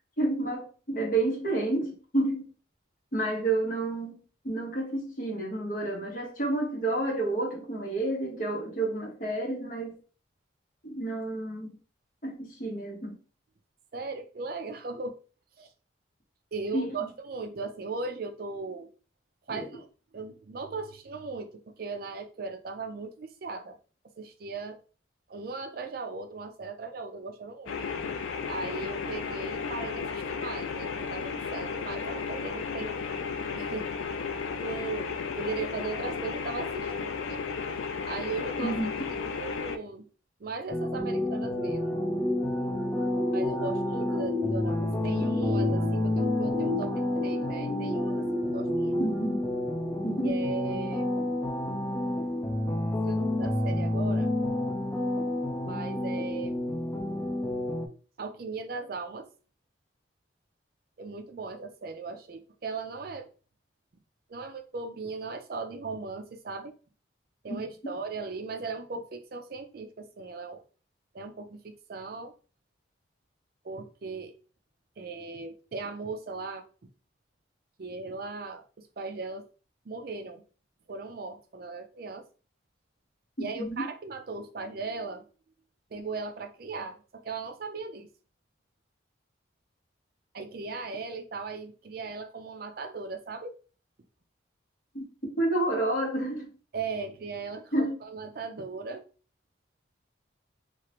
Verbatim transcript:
Uma é bem diferente, mas eu não nunca assisti mesmo Dorama. Já assisti algum episódio ou outro com ele, de, al- de algumas séries, mas não assisti mesmo. Sério, que legal. Eu gosto muito, assim, hoje eu tô. Faz, eu não tô assistindo muito, porque na época eu era, tava muito viciada. Assistia uma atrás da outra, uma série atrás da outra, eu gostava muito. Aí eu peguei e parei de assistir mais, né? Porque tava viciada demais, tava fazendo tempo. Eu poderia fazer outras coisas que tava assistindo. Aí hoje eu tô assistindo mais essas americanas mesmo. Mas eu gosto muito das doramas. Tem umas assim que eu tenho, eu tenho um top três, né? E tem umas assim que eu gosto muito. Que é. Não sei o nome da série agora, mas é Alquimia das Almas. É muito bom essa série, eu achei. Porque ela não é, não é muito bobinha, não é só de romance, sabe? Tem uma história ali, mas ela é um pouco ficção científica, assim. Ela é um, é um pouco de ficção, porque é, tem a moça lá que ela, os pais dela morreram, foram mortos quando ela era criança. E aí o cara que matou os pais dela pegou ela para criar, só que ela não sabia disso. Aí criar ela e tal, aí cria ela como uma matadora, sabe? Que coisa horrorosa. É, cria ela como uma matadora.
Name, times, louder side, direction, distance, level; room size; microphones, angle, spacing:
voice 1, 0.2-2.5 3.1-4.2 4.4-10.0 10.8-11.8 12.2-13.2 16.7-17.1 19.5-19.7 38.6-38.9 49.0-49.5 50.0-50.4 67.5-67.6 83.4-83.8 94.9-96.5 97.7-98.0, right 2 dB, 45° left, 1.1 m, -30 dB
voice 2, 13.9-15.2 15.6-15.7 16.5-18.9 19.5-19.9 20.1-23.8 24.2-24.8 25.3-27.8 28.4-33.1 33.5-35.1 35.4-37.4 38.0-38.7 39.1-40.1 40.4-41.9 43.3-49.0 50.2-51.2 53.1-54.3 55.6-56.5 58.2-59.3 61.0-63.3 64.3-66.7 67.4-70.6 71.1-72.3 73.6-74.3 75.0-76.6 77.8-79.5 79.9-80.4 80.9-82.3 83.4-85.2 85.9-88.1 90.3-93.5 96.7-99.0, right 4 dB, 50° right, 0.4 m, -38 dB
sound 1, 27.7-39.8, left 5 dB, 85° left, 0.4 m, -34 dB
sound 2, 40.7-57.9, left 1 dB, 15° left, 0.4 m, -30 dB
sound 3, 40.7-50.5 51.0-51.2, left 1 dB, 20° right, 1.6 m, -34 dB
3.1 x 2.4 x 2.9 m
head